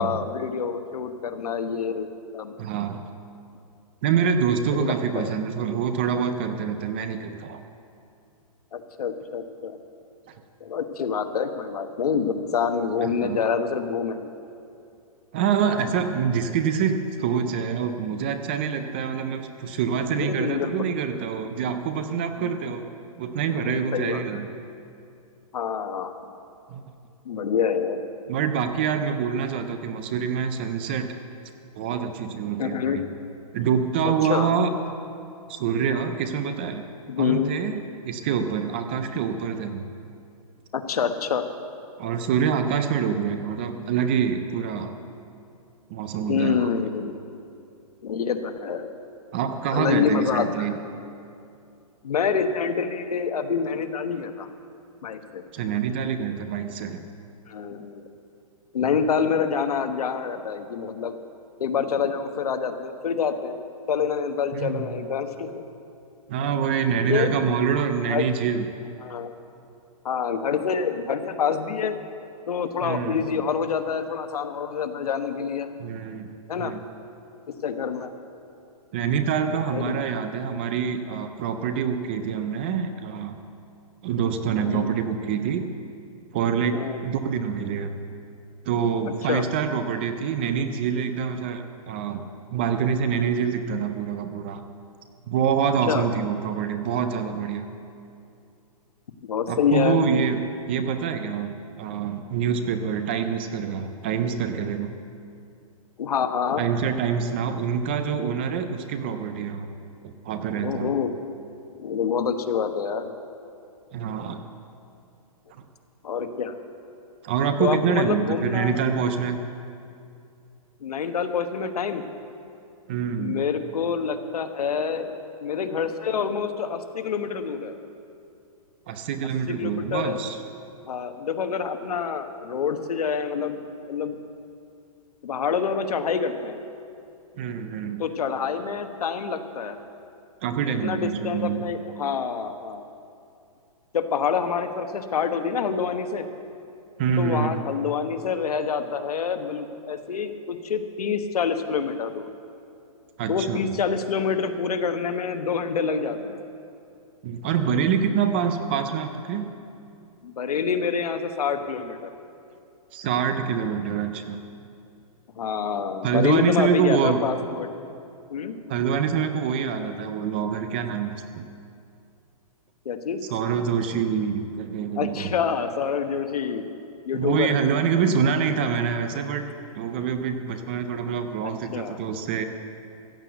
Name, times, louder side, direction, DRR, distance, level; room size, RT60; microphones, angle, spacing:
voice 1, 0.0-2.1 2.3-2.5 4.7-5.3 8.7-9.8 10.6-14.3 20.2-20.9 22.4-22.5 23.7-24.2 25.5-26.1 27.2-28.1 32.6-33.0 34.0-34.5 37.1-37.5 40.7-41.5 46.3-47.2 48.0-49.0 49.7-50.7 52.0-54.5 55.0-55.4 57.5-58.0 58.7-61.2 61.6-63.6 63.9-65.6 67.1-67.5 68.1-68.3 69.0-69.3 70.0-71.9 72.5-75.7 76.5-76.7 77.6-78.1 79.7-79.9 80.5-80.6 84.6-84.9 86.7-87.0 89.2-89.4 95.9-96.1 99.2-100.0 106.0-106.6 110.6-111.1 111.8-113.1 116.0-116.6 117.6-118.8 120.8-122.0 123.2-127.8 129.5-130.2 130.9-133.6 133.9-134.2 135.2-136.6 138.0-139.8 140.8-142.8 143.9-146.3 147.2-152.3 153.3-156.4 160.2-162.1 165.3-167.7 168.3-168.5 172.8-173.2 175.0-176.7 177.1-177.5 181.4-182.0, left 6 dB, 80° left, 8 dB, 1.2 m, -27 dB
voice 2, 2.6-3.1 4.0-7.6 13.2-13.4 15.3-22.8 23.2-24.5 26.7-26.8 28.3-31.1 31.7-33.0 33.5-34.7 35.5-36.8 37.2-39.8 42.0-44.9 45.9-46.7 49.3-50.7 55.5-57.0 64.5-64.9 66.3-68.7 72.8-73.2 75.8-76.3 76.6-76.8 78.9-83.4 84.0-85.6 86.3-87.9 88.7-92.2 92.5-94.6 95.3-97.7 99.5-100.4 100.7-104.9 106.6-109.7 110.0-110.9 113.9-114.4 115.5-115.6 117.2-119.4 122.9-123.4 128.9-130.4 137.4-138.0 140.4-141.7 147.0-147.7 153.2-153.6 157.2-159.5 162.9-164.4 166.0-167.2 168.7-171.4 173.3-175.3 177.1-179.4 179.8-182.4, right 7 dB, 20° right, 8 dB, 0.4 m, -26 dB
15.0 x 8.0 x 7.9 m, 2.6 s
hypercardioid pair, 170°, 19 cm